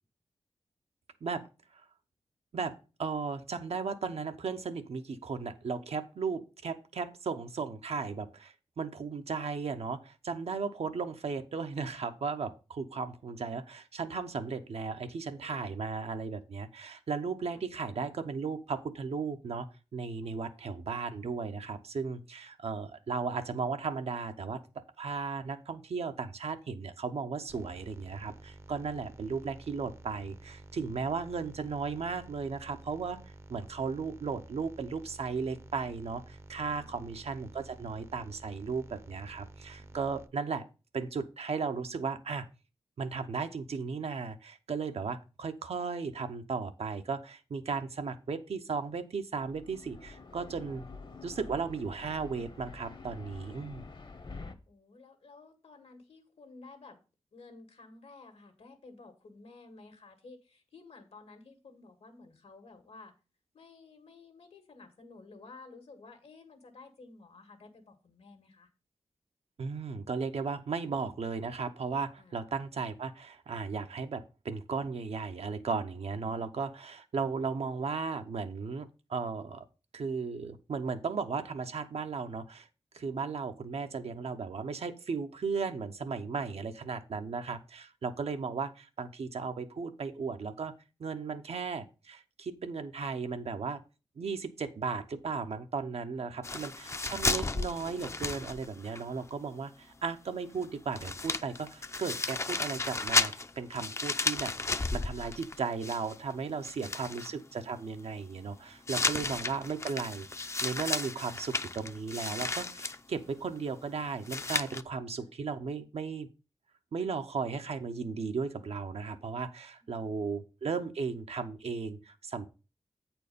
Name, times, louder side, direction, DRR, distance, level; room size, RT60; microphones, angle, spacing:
voice 1, 2.5-19.7 19.9-33.2 33.5-40.6 40.9-42.4 43.0-50.9 51.2-53.8 69.6-79.6 79.9-82.7 82.9-90.7 91.0-93.8 94.2-104.5 104.9-116.3 116.9-122.5, right 5 dB, 80° right, 8 dB, 0.8 m, -36 dB
voice 2, 15.2-15.8 17.5-17.6 20.2-20.7 36.6-37.1 39.8-40.1 44.9-45.0 53.5-53.7 54.7-57.0 57.3-63.1 63.5-68.7 72.2-72.4 76.2-76.5 96.1-96.8 115.2-115.3 119.8-120.4, left 3 dB, 80° left, 6 dB, 1.7 m, -54 dB
sound 1, 27.5-40.3, right 2 dB, 25° right, 0.6 m, -51 dB
sound 2, 49.3-54.5, left 4 dB, 50° left, 0.9 m, -47 dB
sound 3, 96.4-99.0 99.3-99.4 100.6-100.7 100.9-106.3 106.6-107.3 108.9-113.0 114.3-114.8, left 3 dB, 25° left, 0.5 m, -33 dB
8.5 x 4.5 x 5.2 m, 0.33 s
wide cardioid pair, 75°, 10 cm